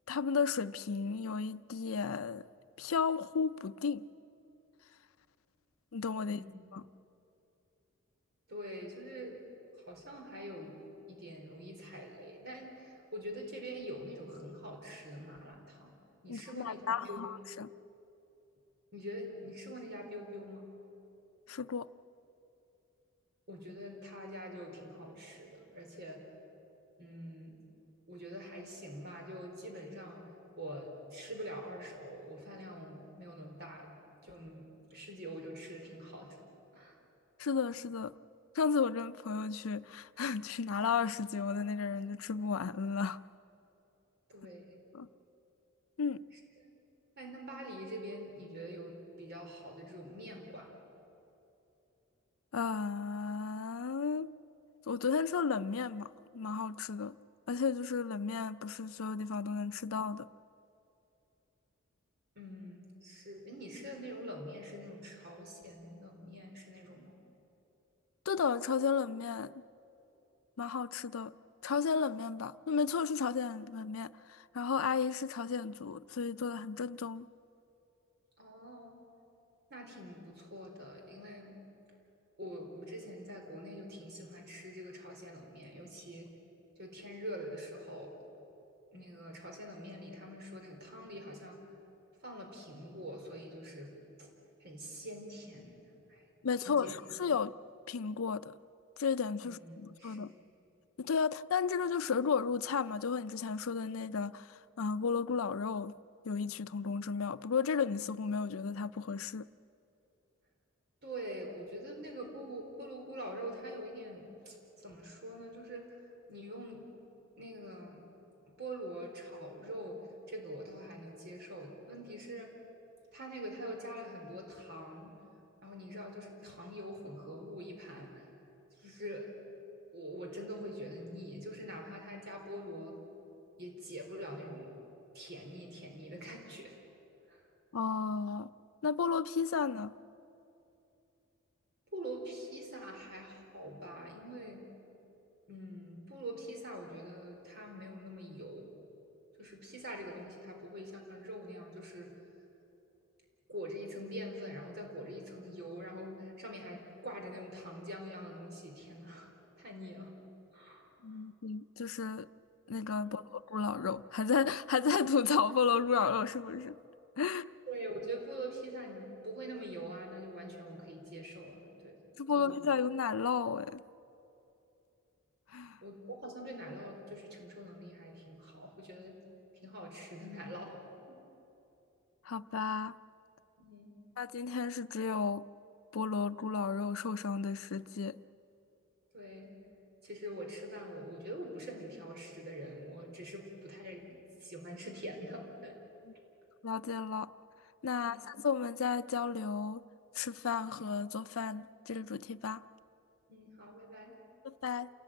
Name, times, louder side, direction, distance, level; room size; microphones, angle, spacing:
voice 1, 0.1-2.4 2.8-4.0 5.9-6.4 6.7-6.8 16.3-17.7 21.5-21.9 37.4-38.1 38.6-43.2 44.9-45.1 46.0-46.2 52.5-54.3 54.9-56.1 56.3-57.2 57.5-60.3 68.3-69.5 70.6-71.3 71.6-74.1 74.5-77.3 96.4-96.9 97.2-97.5 97.9-98.5 99.0-100.3 101.0-105.9 106.2-109.4 137.7-138.5 138.8-139.9 161.0-162.3 162.7-166.8 167.2-167.5 172.2-173.8 175.5-175.8 182.3-182.9 184.2-185.4 185.9-188.2 196.6-197.3 197.8-199.8 200.2-202.6 204.4-204.9, left 6 dB, 85° left, 0.5 m, -33 dB
voice 2, 6.2-6.6 8.5-9.4 9.7-15.9 16.2-17.3 18.9-20.7 23.5-26.2 27.0-27.6 28.1-30.3 30.6-33.9 34.2-36.4 36.7-37.0 44.3-44.8 46.3-46.7 47.2-50.8 62.3-67.2 78.4-79.0 79.7-81.5 82.4-86.3 86.8-88.2 88.9-91.6 92.2-94.3 94.6-95.8 96.1-96.3 96.6-97.0 99.4-100.2 111.0-116.9 117.4-118.0 118.6-122.6 123.1-125.2 125.6-128.3 128.8-129.3 129.9-133.0 133.6-134.7 135.1-136.8 137.3-137.4 141.9-144.6 145.5-148.8 149.4-152.1 153.5-159.3 159.6-160.1 160.5-161.2 163.0-163.1 167.7-172.0 172.3-172.6 175.8-179.1 179.5-181.1 183.6-184.0 189.1-189.5 190.0-195.8 197.9-198.3 203.3-204.2, equal, 50° right, 4.3 m, -45 dB
28.0 x 17.5 x 9.0 m
head